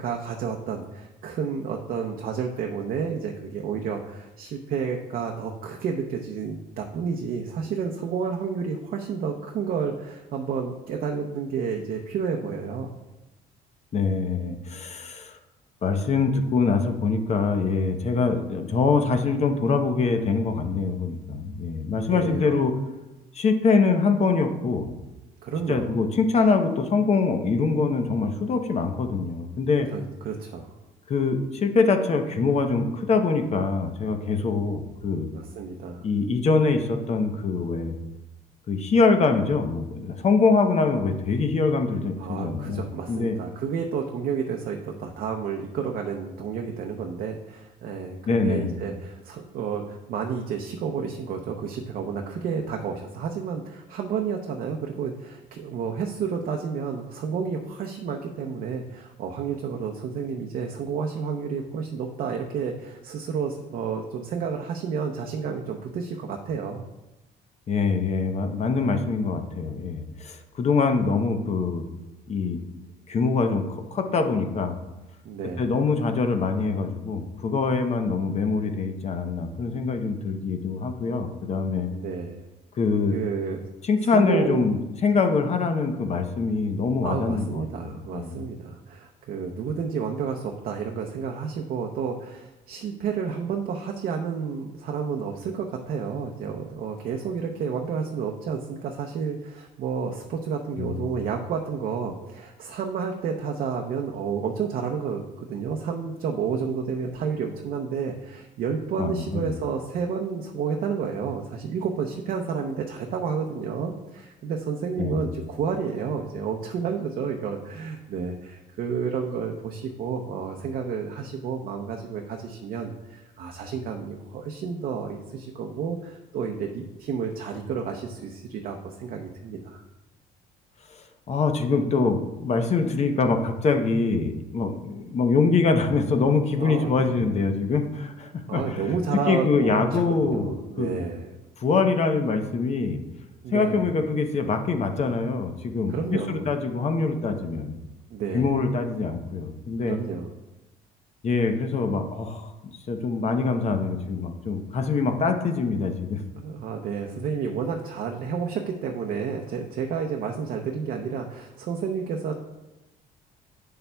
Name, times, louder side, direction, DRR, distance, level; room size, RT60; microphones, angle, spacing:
voice 1, 0.0-12.9 22.1-22.6 25.4-26.0 29.9-30.7 35.3-36.0 42.2-66.8 75.2-75.7 81.9-82.5 83.1-83.6 84.1-84.6 87.0-105.2 105.5-129.8 136.6-137.3 138.5-141.3 143.4-143.8 145.9-146.5 148.1-148.6 149.8-150.3 156.3-162.3, right 6 dB, 60° right, 1 dB, 0.7 m, -30 dB
voice 2, 13.9-15.4 15.8-22.7 23.3-24.9 25.7-29.9 31.1-35.3 36.0-38.0 38.7-43.4 48.3-48.9 67.7-71.8 72.3-72.6 73.1-74.7 75.6-81.9 82.8-83.2 83.8-88.4 100.8-101.0 109.0-109.6 115.0-115.3 131.0-138.8 139.1-140.9 141.6-143.0 143.5-147.8 148.3-150.0 151.2-152.5 152.9-156.2, left 4 dB, 40° left, 6 dB, 0.8 m, -24 dB
8.6 x 6.8 x 2.3 m, 1.0 s
cardioid pair, 110°, 17 cm